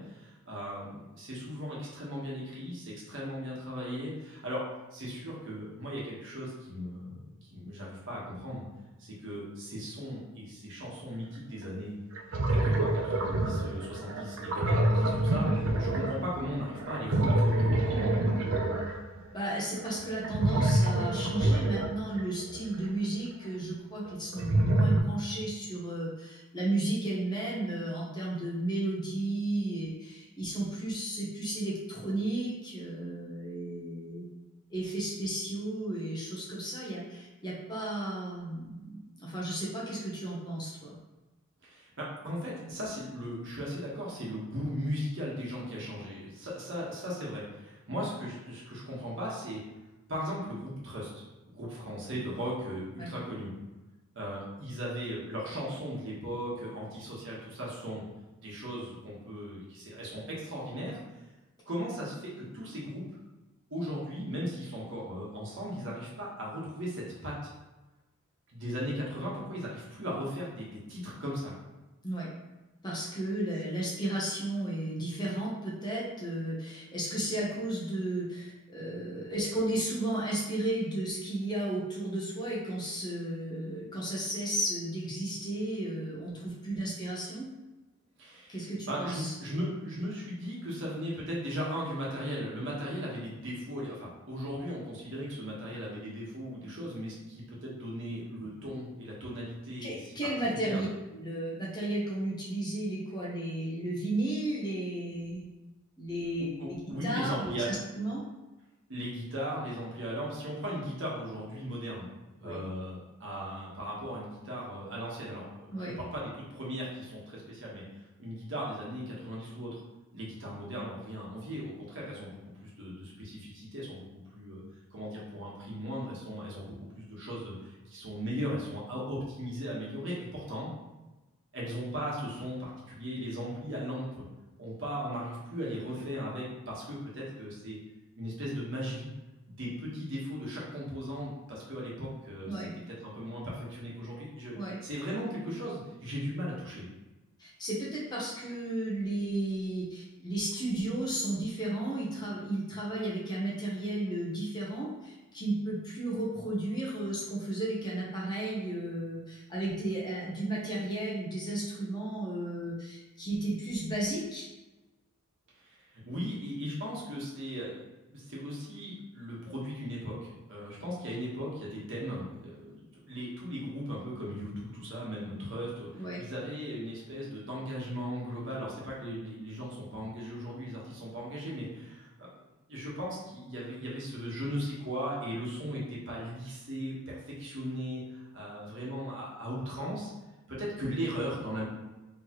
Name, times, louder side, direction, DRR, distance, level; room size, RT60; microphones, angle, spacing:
voice 1, 0.0-8.6 9.0-12.0 12.5-18.0 41.6-49.6 50.1-51.2 51.5-53.5 54.1-58.0 58.4-61.0 61.7-63.0 63.7-67.5 68.5-71.5 88.2-100.3 100.6-100.8 106.6-107.8 108.9-112.1 112.4-119.8 120.1-124.1 124.3-124.6 124.9-130.7 131.5-134.2 134.6-137.8 138.2-139.1 139.6-142.5 143.0-146.9 165.6-165.8 166.1-167.8 168.1-182.3 182.7-190.1 190.5-191.6, equal, 60° right, -5 dB, 1.3 m, -37 dB
sound 1, 11.6-11.7 12.1-22.7 24.1-25.0, right 1 dB, 80° right, 0.5 m, -27 dB
voice 2, 19.3-34.3 34.7-40.9 53.0-53.1 72.0-72.3 72.8-87.5 88.5-89.3 99.8-100.9 101.1-105.5 106.0-108.2 112.4-112.6 115.7-116.0 142.4-142.7 144.5-144.8 147.4-164.5 176.0-176.2, right 1 dB, 20° left, -5 dB, 1.0 m, -34 dB
4.2 x 3.3 x 3.0 m, 1.1 s
head